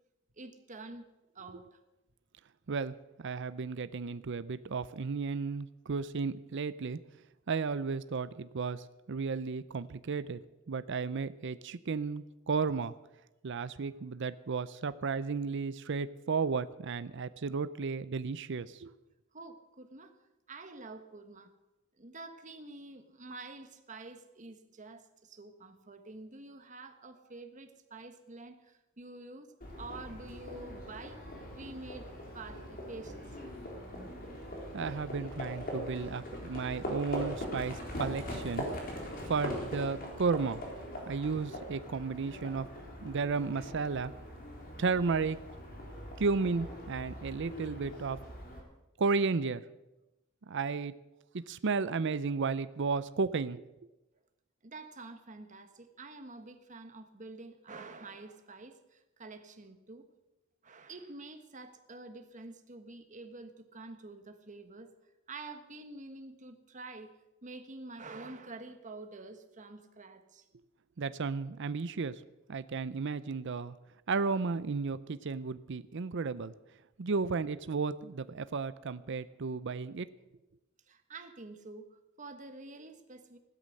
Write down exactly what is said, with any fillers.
it turned out. Well, I have been getting into a bit of Indian cuisine lately. I always thought it was really complicated, but I made a chicken korma last week that was surprisingly straightforward and absolutely delicious. Oh, kurma! I love kurma. The creamy, mild spice is just so comforting. Do you have a favorite spice blend you use, or do you buy pre-made pa- pastes? I have been trying to build up my own spice collection for the korma. I use a combination of garam masala, turmeric, cumin, and a little bit of coriander. I it smelled amazing while it was cooking. That sounds fantastic. I am a big fan of building up my spice collection too. It makes such a difference to be able to control the flavors. I have been meaning to try making my own curry powders from scratch. That sounds ambitious. I can imagine the aroma in your kitchen would be incredible. Do you find it's worth the effort compared to buying it? I think so. For the really specific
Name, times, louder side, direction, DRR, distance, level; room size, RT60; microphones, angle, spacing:
voice 1, 0.4-1.1 1.3-1.8 19.3-20.1 20.5-21.5 22.0-29.5 29.8-31.2 31.5-32.1 32.3-33.1 33.7-33.9 35.1-35.2 54.6-60.1 60.6-64.9 65.3-67.1 67.4-70.5 80.9-83.4, right 3 dB, 40° right, 6 dB, 1.4 m, -48 dB
voice 2, 2.7-7.0 7.5-10.4 10.7-12.9 13.4-18.9 34.7-38.7 39.3-40.6 41.1-42.7 43.0-44.1 44.8-45.4 46.2-48.2 49.0-49.6 50.5-50.9 51.3-53.6 71.0-72.2 72.5-73.7 74.1-76.5 77.0-80.1, right 4 dB, 65° right, 14 dB, 0.6 m, -33 dB
Livestock farm animals working animals, 29.6-48.6, equal, 45° left, 3.7 m, -41 dB
16.5 x 12.5 x 6.5 m, 1.0 s
head